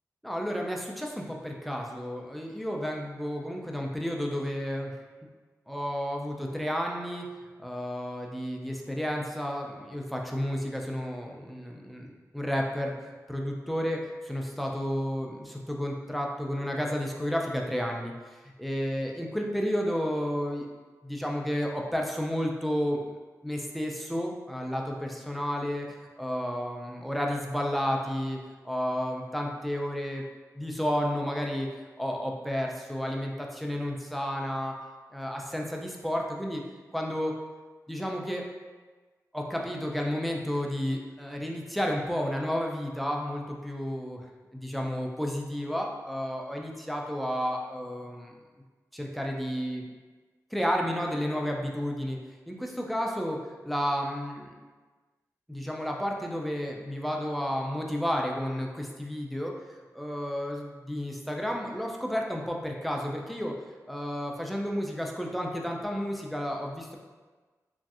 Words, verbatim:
No, allora mi è successo un po' per caso. I io vengo comunque da un periodo dove ho avuto tre anni, uhm, di di esperienza. Io faccio musica, sono un un un rapper, produttore, sono stato sotto contratto con una casa discografica tre anni. Ehm, in quel periodo i diciamo che ho perso molto me stesso al lato personale, uhm, orari sballati, ho tante ore di sonno, magari ho ho perso, alimentazione non sana, uhm, assenza di sport. Quindi quando diciamo che ho capito che al momento di, uhm, reiniziare un po' una nuova vita molto più, diciamo, positiva, uhm, ho iniziato a, uhm, cercare di crearmi, no, delle nuove abitudini. In questo caso la mhmm, diciamo la parte dove mi vado a motivare con questi video, uhm, di Instagram, l'ho scoperta un po' per caso, perché io, uhm, facendo musica ascolto anche tanta musica, ho visto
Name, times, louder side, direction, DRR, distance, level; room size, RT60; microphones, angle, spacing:
voice 1, 0.2-4.9 5.7-7.3 7.6-20.7 21.0-23.2 23.4-28.4 28.6-30.2 30.6-31.7 32.0-34.8 35.1-36.6 36.9-37.4 37.9-38.4 39.3-44.3 44.5-48.3 48.9-49.8 50.5-52.2 52.5-53.4 53.6-54.6 55.5-59.5 59.9-63.5 63.9-67.0, equal, ahead, 0 dB, 0.3 m, -31 dB
3.0 x 2.6 x 2.4 m, 1.3 s
wide cardioid pair, 135°, 6 cm